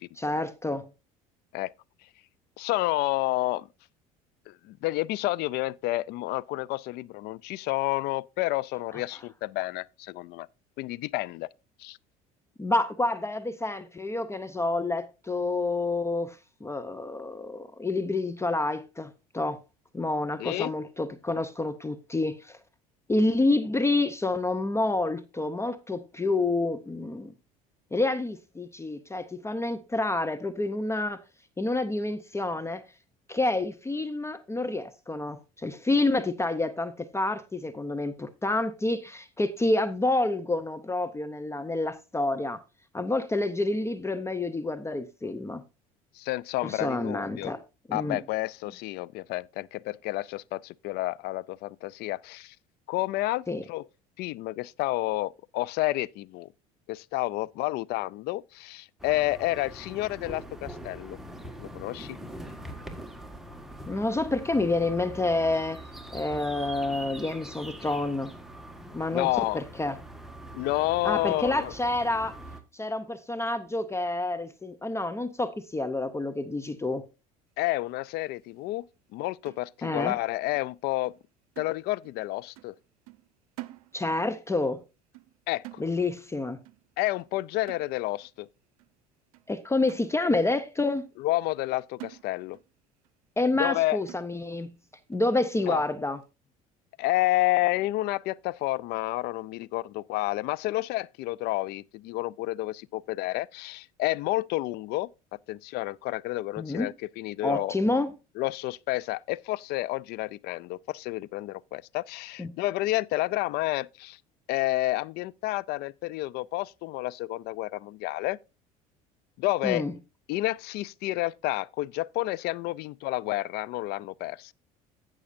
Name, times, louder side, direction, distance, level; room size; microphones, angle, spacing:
voice 1, 0.2-0.9 8.9-9.0 12.6-19.6 19.9-22.6 23.1-27.3 27.9-31.2 31.6-32.8 33.3-42.6 42.9-45.6 46.6-47.6 47.9-48.2 53.5-53.6 63.9-65.8 66.1-68.3 68.9-70.0 71.0-72.4 72.7-77.0 79.8-80.2 83.9-84.8 85.8-86.6 89.5-91.1 93.4-94.7 95.1-96.2 106.6-106.9 107.4-108.1 112.4-112.5 119.6-119.9, left 2 dB, 15° left, 0.7 m, -28 dB
voice 2, 2.6-3.7 4.5-10.5 10.8-11.5 11.8-12.0 20.4-20.7 46.2-47.5 47.9-52.5 52.9-53.9 54.2-56.5 56.9-61.2 61.6-62.2 69.1-69.6 70.5-71.7 77.6-78.8 79.1-81.1 81.6-82.7 85.5-85.6 87.0-88.5 91.2-92.6 93.6-94.0 95.7-95.8 97.0-105.1 105.5-108.0 108.4-114.2 114.5-118.4 119.4-119.8 120.3-124.5, left 18 dB, 60° left, 0.4 m, -30 dB
sound 1, 59.0-72.6, right 1 dB, ahead, 1.6 m, -43 dB
sound 2, 79.5-80.8 81.0-81.3 81.6-82.3 82.6-82.8 83.1-84.3 84.6-84.8 85.1-85.4 85.6-86.3 86.7-86.9 87.2-87.4 87.7-88.3 88.8-88.9 89.3-89.5 89.9-90.6 91.0-91.1 91.5-91.7 92.0-92.7 93.0-93.1 93.6-93.7 94.1-94.6 95.1-95.2 95.6-95.8, right 19 dB, 85° right, 0.6 m, -48 dB
16.0 x 6.3 x 2.6 m
hypercardioid pair, 80°, 18 cm